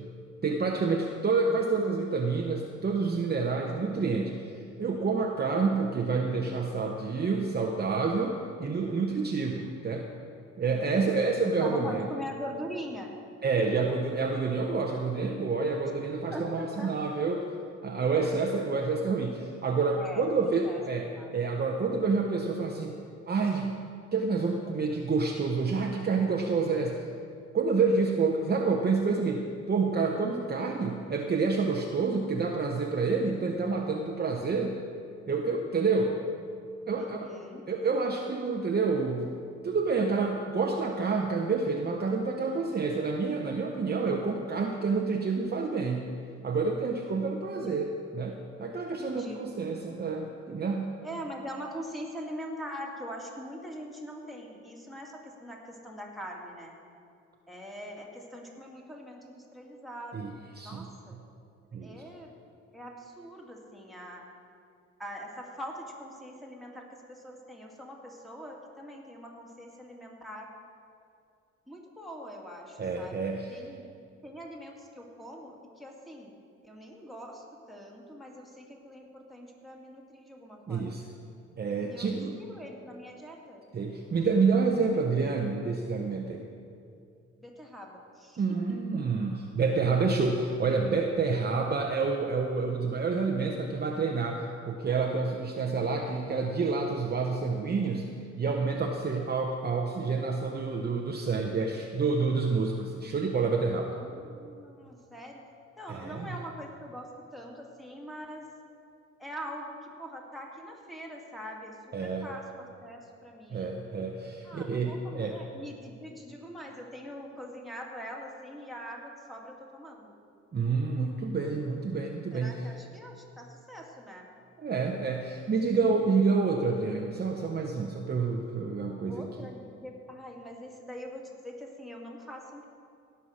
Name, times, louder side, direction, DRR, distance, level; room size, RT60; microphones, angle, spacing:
voice 1, 0.4-10.1 10.6-12.1 13.4-17.5 17.8-21.1 21.3-22.9 23.3-23.8 24.1-27.0 27.5-34.7 35.3-36.2 36.9-37.3 37.7-39.3 39.6-46.1 46.4-51.0 60.1-60.9 61.7-62.0 72.8-73.5 80.7-81.0 81.6-82.4 83.7-86.5 88.4-98.1 98.4-104.0 105.9-106.3 111.9-112.3 113.5-115.4 120.5-122.6 124.6-129.3, right 4 dB, 30° right, 1 dB, 0.9 m, -28 dB
voice 2, 10.7-11.1 11.6-13.1 13.6-13.8 16.3-16.9 19.9-20.8 21.1-21.3 37.0-37.6 47.4-47.8 49.0-49.5 51.0-56.7 57.5-61.2 61.8-62.3 62.7-64.3 65.0-70.5 71.7-73.9 74.2-76.3 76.6-81.0 81.6-83.6 87.4-89.0 103.9-105.4 105.8-108.5 109.2-113.8 114.4-120.1 122.3-124.3 129.1-132.7, equal, ahead, -1 dB, 2.2 m, -43 dB
17.0 x 5.8 x 6.3 m, 2.4 s
cardioid pair, 90°, 30 cm